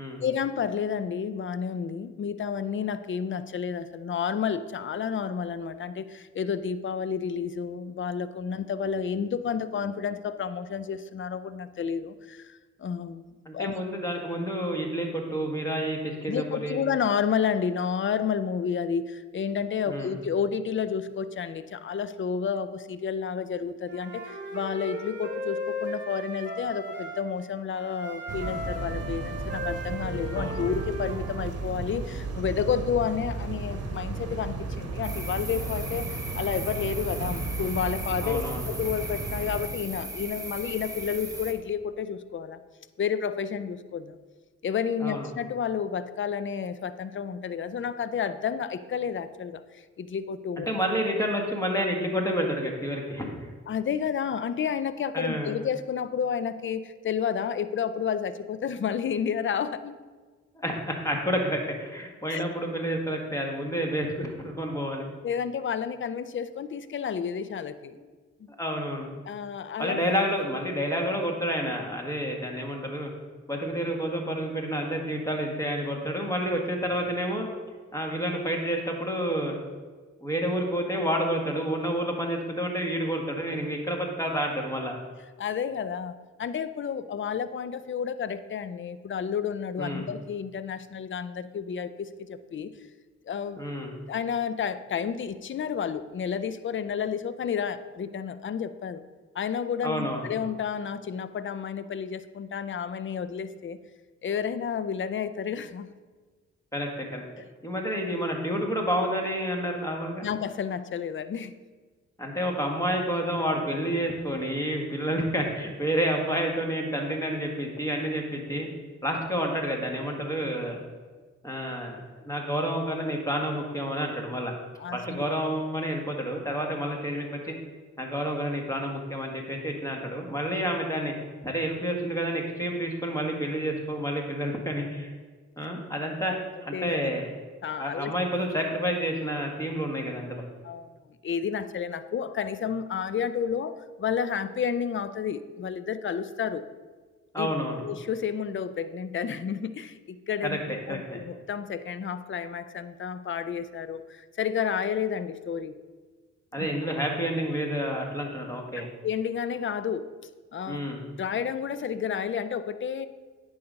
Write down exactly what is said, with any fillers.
హ్మ్. 'శ్రీరామ్' పర్లేదండి. బానే ఉంది. మిగతావన్నీ నాకేం నచ్చలేదసలు. నార్మల్ చాలా నార్మల్ అనమాట. అంటే ఏదో దీపావళి రిలీజు వాళ్ళకున్నంత వాళ్ళ ఎందుకు అంత కాన్ఫిడెన్స్‌గా ప్రమోషన్స్ చేస్తున్నారో కూడా నాకు తెలీదు. ఆహ్, అంటే అది ముందు దానికి ముందు 'ఇడ్లీ కొట్టు', 'మిరాయి', 'ఇడ్లీ 'కిష్కింధపురి' కొట్టు' కూడా నార్మల్ అండి. నార్మల్ మూవీ అది. ఏంటంటే ఒక హ్మ్. ఈటీ ఓటీటీలో చూసుకోవచ్చండి. చాలా స్లోగా ఒక సీరియల్‌లాగా జరుగుతది. అంటే వాళ్ళ ఇడ్లీ కొట్టు చూసుకోకుండా ఫారెనెళ్తే అదొక పెద్ద మోసంలాగా ఫీల్ అయితారు వాళ్ళ పేరెంట్స్. నాకర్థం కాలేదు. అంటే అవును. ఊరికే పరిమితం అయిపోవాలి. నువ్వు ఎదగొద్దు అనే అనే మైండ్‌సెట్‌గా అనిపించింది. అంటే ఇవాళ రేపు అయితే అలా ఎవరు లేరు కదా! ఇప్పుడు వాళ్ళ ఫాదర్ ఇడ్లీ అవునవును. కొట్టు పెట్టినారు కాబట్టి ఈయన, ఈయన మళ్ళీ ఈయన పిల్లలు కూడా ఇడ్లీ కొట్టే చూసుకోవాలా? వేరే ప్రొఫెషన్ చూసుకోవద్దా? ఎవరికి అవును. నచ్చినట్టు వాళ్ళు బతకాలనే స్వతంత్రం ఉంటది కదా! సో, నాకది అర్థంగా ఎక్కలేదు యాక్చువల్‌గా. ఇడ్లీ కొట్టు అంటే మళ్ళీ రిటర్నొచ్చి మళ్ళీ ఆయన ఇడ్లీ కొట్టే పెడతాడు కదా చివరికి. అదే గదా! అంటే ఆయనకి ఆ! అక్కడ పెళ్లి చేసుకున్నప్పుడు ఆయనకి తెలవదా? ఎప్పుడో అప్పుడు వాళ్ళు చచ్చిపోతారు. మళ్ళీ ఇండియా రావాలి. అది కూడా కరెక్టే. పోయినప్పుడు పెళ్లి చేసుకోలేకపోతే అది ముందే చేసుకొని పోవాలి. లేదంటే వాళ్ళని కన్విన్స్ చేసుకొని తీసుకెళ్ళాలి విదేశాలకి. అవునవును. ఆ! మళ్ళీ అలా డైలాగ్‌లో మళ్ళీ డైలాగ్ గూడా కొడతాడాయన. అదే దాన్నేమంటారు? బతుకు తెరువు కోసం పరుగు పెట్టిన అందరి జీవితాలు ఇంతే అని కొడతాడు. మళ్ళీ వచ్చిన తర్వాతనేమో ఆ విలన్ ఫైట్ చేసేటప్పుడు వేరే ఊరికి పోతే వాడు కొడతాడు. ఉన్న ఊర్లో పని చేసుకుంటామంటే వీడు కొడతాడు. నేను ఇంక ఇక్కడ బతకాలిరా అంటాడు మళ్ళా. అదే గదా! అంటే ఇప్పుడు వాళ్ళ పాయింట్ ఆఫ్ వ్యూ గూడా కరెక్టే అండి. ఇప్పుడు అల్లుడున్నాడు. హ్మ్. అందరికి ఇంటర్నేషనల్‌గా అందరికి వీఐపీస్‌కి చెప్పి ఆహ్, హ్మ్. ఆయన టై టైమ్ తి ఇచ్చినారు వాళ్ళు. నెల తీసుకో, రెండు నెలలు తీసుకో కానీ రా రిటర్న్ అని జెప్పారు. అయినా గూడా నేను అవునవును. ఇక్కడే ఉంటా, నా చిన్నప్పటి అమ్మాయిని పెళ్లి చేసుకుంటా అని ఆమెని వదిలేస్తే ఎవరైనా విలనే అయితారు గదా! కరెక్టే. కరెక్టే. ఈ మధ్యన ఇది మన డ్యూడ్ కూడా బావుందని అన్నారు నార్మల్‌గా. నాకసలు నచ్చలేదండి. అంటే ఒక అమ్మాయి కోసం వాడు పెళ్లి చేసుకొని, పిల్లల్ని క వేరే అమ్మాయితో నేను తండ్రినని జెప్పించి, అన్నీ జెప్పించి, లాస్ట్‌కి ఏమో అంటాడు గదా! దాన్నేమంటారు? ఆహ్, నా గౌరవం కన్నా నీ ప్రాణం ముఖ్యం అని అంటాడు మళ్ళా. ఫస్ట్ అసలు గౌరవం అని ఎళ్ళిపోతాడు. తర్వాత మళ్ళా స్టేజ్ మీదకొచ్చి, నా గౌరవం కన్నా నీ ప్రాణం ముఖ్యం అని జెప్పేసి ఇట్లా అంటాడు. మళ్ళీ ఆమె దాన్ని సరే హెల్ప్ చేస్తుంది కదా! అని ఎక్స్‌ట్రీమ్ తీసుకొని మళ్ళీ పెళ్లి చేసుకో, మళ్ళీ పిల్లల్ని కని ఆ! అదంతా అంటే నాకైతే ఆ చాలా అమ్మాయి కోసం సాక్రిఫైస్ చేసిన థీమ్‌లున్నాయి గదా! అందులో. అవునవును. ఏది నచ్చలే నాకు. కనీసం 'ఆర్య టూ'లో వాళ్ళ హ్యాపీ ఎండింగ్ అవుతది. వాళ్ళిద్దరు కలుస్తారు. అవునవును. ఇట్లాంటి ఇష్యూస్ ఏముండవు ప్రెగ్నెంట్ అని. ఇక్కడెందుకు కరెక్టే. కరెక్టే. మొత్తం సెకండ్ హాఫ్ క్లైమాక్స్ అంతా పాడు చేశారు. సరిగ్గా రాయలేదండి స్టోరీ. అదే ఇందులో హ్యాపీ ఎండింగ్ లేదు అట్లంటున్నారు. ఓకే. హ్యాపీ ఎండింగ్ అనే కాదు. ఆహ్, హ్మ్. రాయడం గూడా సరిగ్గా రాయలే. అంటే ఒకటే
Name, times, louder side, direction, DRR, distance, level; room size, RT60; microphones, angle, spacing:
voice 1, 0.2-13.3 13.5-13.7 16.3-42.6 43.0-44.2 44.6-50.7 53.7-60.0 62.3-62.4 65.2-68.0 68.4-68.5 69.3-70.0 85.4-92.7 93.3-93.6 94.1-99.0 99.3-103.8 104.2-105.9 110.2-111.5 124.8-125.2 136.3-136.4 136.7-137.0 137.6-138.1 140.6-141.0 141.2-146.6 147.4-147.5 147.8-155.8 156.6-156.7 158.8-160.1 160.5-160.8 161.2-163.1, left 7 dB, 40° left, 13 dB, 0.5 m, -31 dB
voice 2, 13.5-16.8 19.9-20.1 30.3-30.7 38.2-38.7 45.0-45.3 50.7-53.5 55.1-55.5 60.6-65.1 68.6-69.1 69.8-73.1 73.5-77.5 77.9-79.5 80.2-85.0 89.8-90.1 93.6-93.9 99.8-100.3 106.7-107.2 107.6-110.3 112.2-118.7 119.0-120.8 121.4-124.5 124.9-127.6 128.0-131.1 131.4-135.1 135.6-137.3 137.8-140.4 147.3-147.8 150.4-151.2 156.5-158.9 160.6-161.0, equal, 10° left, 1 dB, 1.6 m, -29 dB
Wind instrument woodwind instrument, 23.9-27.2 27.7-31.5, equal, 35° right, 1.6 m, -36 dB
sound 1, 28.3-39.7, right 3 dB, 50° right, 1.1 m, -34 dB
sound 2, 35.0-41.5, right 2 dB, 10° right, 1.1 m, -38 dB
9.5 x 4.1 x 5.2 m, 1.4 s
supercardioid pair, 55°, 30 cm